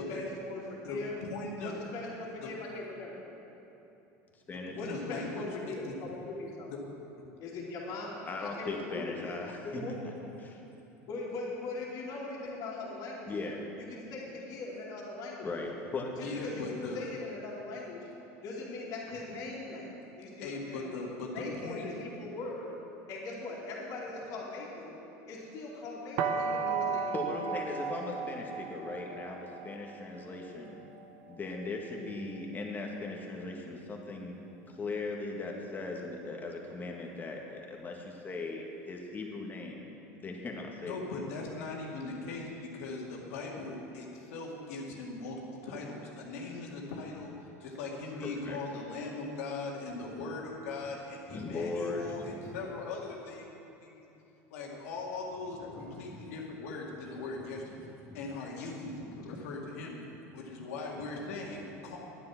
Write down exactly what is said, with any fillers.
Spanish. Bueno, Spanish. Is it Yaman? I don't speak Spanish. But, but, but if you know anything about other language, yeah, you can take the gift in another language. Right. But just because you can take it in another language doesn't mean that's his name now. Hey, but the but the point is Hebrew word. And guess what? Everybody that's called Nathan is still called Nathan. But what I'm saying is, if I'm a Spanish speaker, right, and I have a Spanish translation, then there should be in that Spanish translation something clearly that says as a commandment that unless you say his Hebrew name, then you're not saved. No, but that's not even the case, because the Bible itself gives him multiple titles. A name is a title, just like him being called the Lamb of God and the Word of God and Emmanuel and several other things. Like all those are completely different words than the word Yeshua and are used to refer to him, which is why we're saying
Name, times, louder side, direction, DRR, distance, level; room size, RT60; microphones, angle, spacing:
voice 1, 0.0-1.1 1.6-3.2 4.8-6.7 7.4-9.3 9.6-9.9 11.1-13.4 13.8-15.5 16.2-18.1 18.4-19.9 20.2-20.9 21.3-22.7 23.1-24.9 25.3-27.6 28.0-28.3 50.0-50.1 51.3-51.4 52.3-52.5 55.8-56.2 58.0-58.2 59.0-59.3, left 2 dB, 50° left, -7 dB, 2.9 m, -40 dB
voice 2, 1.3-1.7 2.4-2.5 4.5-5.5 6.6-6.8 16.2-17.1 20.4-21.9 40.8-53.5 53.8-54.0 54.5-57.6 58.1-60.0 60.3-62.0, left 3 dB, 85° left, -2 dB, 2.1 m, -40 dB
voice 3, 8.3-9.7 10.4-10.6 13.3-13.6 15.4-16.1 27.1-30.8 31.3-34.4 34.7-39.9 40.2-41.0 48.2-48.6 51.3-52.0, left 3 dB, 25° left, 0 dB, 1.9 m, -38 dB
sound 1, 26.2-32.0, right 5 dB, 60° right, 1.0 m, -35 dB
10.5 x 9.6 x 6.1 m, 3.0 s
supercardioid pair, 105°, 8 cm